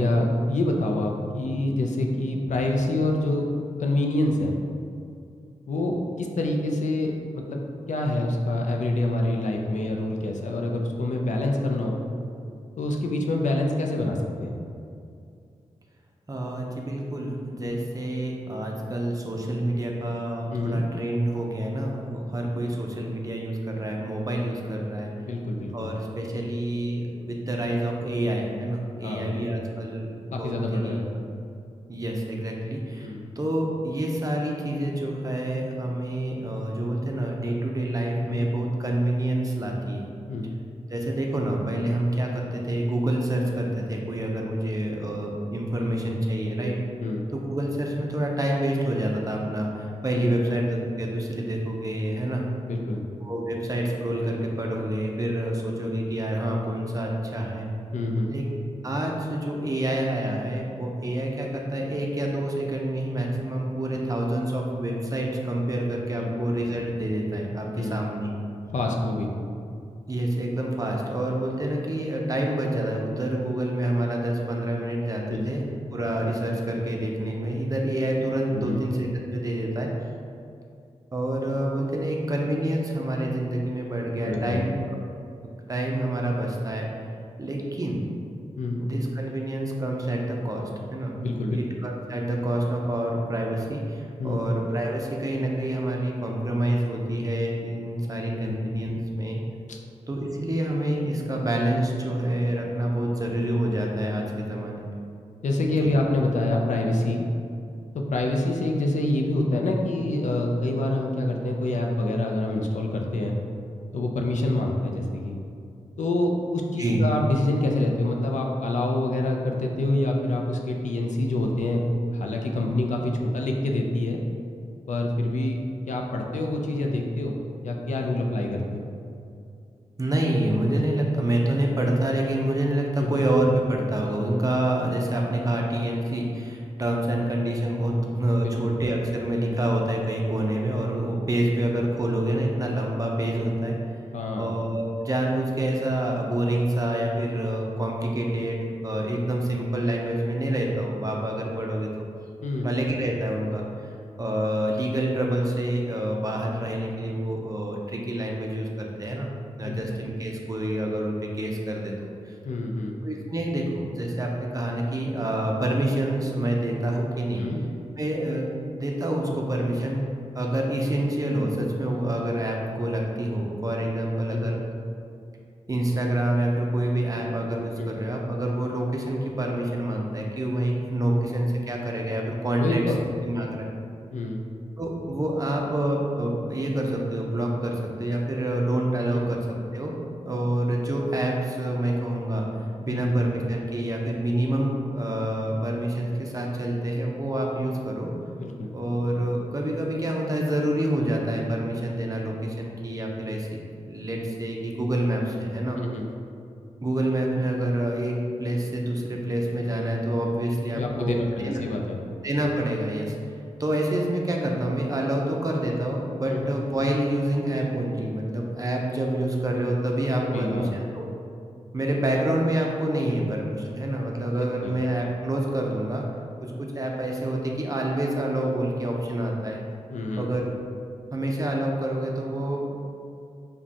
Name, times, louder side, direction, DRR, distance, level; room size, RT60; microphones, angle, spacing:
voice 1, 0.0-3.5 3.8-4.6 5.7-7.6 7.9-12.0 12.8-14.5 17.6-17.7 20.5-20.8 25.2-25.9 29.0-29.6 30.3-31.1 33.0-33.3 38.2-38.4 40.3-40.5 45.8-45.9 47.0-47.2 50.1-50.4 52.7-53.0 57.9-58.3 66.2-66.3 67.8-68.0 68.7-69.3 75.3-75.6 78.5-78.8 84.2-84.7 88.6-88.8 91.2-91.6 94.2-94.4 98.4-98.6 99.7-99.8 105.4-107.3 107.9-113.3 113.9-115.4 116.0-121.8 122.1-124.2 124.9-125.6 125.9-127.3 127.6-128.9 133.0-133.2 138.4-138.7 144.1-144.5 152.4-152.7 156.6-156.7 159.6-159.8 162.4-162.9 167.4-167.6 174.3-174.5 177.8-177.9 181.1-181.2 182.6-183.0 184.1-184.4 192.9-193.2 198.4-198.7 205.8-206.1 210.7-212.0 216.3-216.5 220.2-220.7 224.4-224.8 229.9-230.3, left 2 dB, 70° left, 1 dB, 0.4 m, -26 dB
voice 2, 16.3-25.1 25.7-31.0 31.9-40.1 40.9-46.8 47.3-52.4 53.2-57.7 58.3-58.4 58.8-68.3 70.1-79.9 81.1-85.0 85.7-86.9 87.4-88.0 88.8-91.2 91.5-99.4 100.1-104.8 105.8-105.9 116.8-117.0 130.0-143.8 144.4-152.1 152.6-153.6 154.2-159.3 159.6-162.3 163.0-167.4 168.0-168.5 168.7-170.1 170.3-174.6 175.7-182.8 183.3-183.7 184.8-189.4 189.7-189.9 190.2-198.1 198.7-205.8 206.8-211.6 212.2-213.2 213.6-221.0 221.7-226.0 226.4-229.6 230.2-230.5 231.1-232.8, right 1 dB, 30° right, 0 dB, 0.5 m, -27 dB
5.0 x 2.2 x 2.8 m, 2.4 s
wide cardioid pair, 80°, 13 cm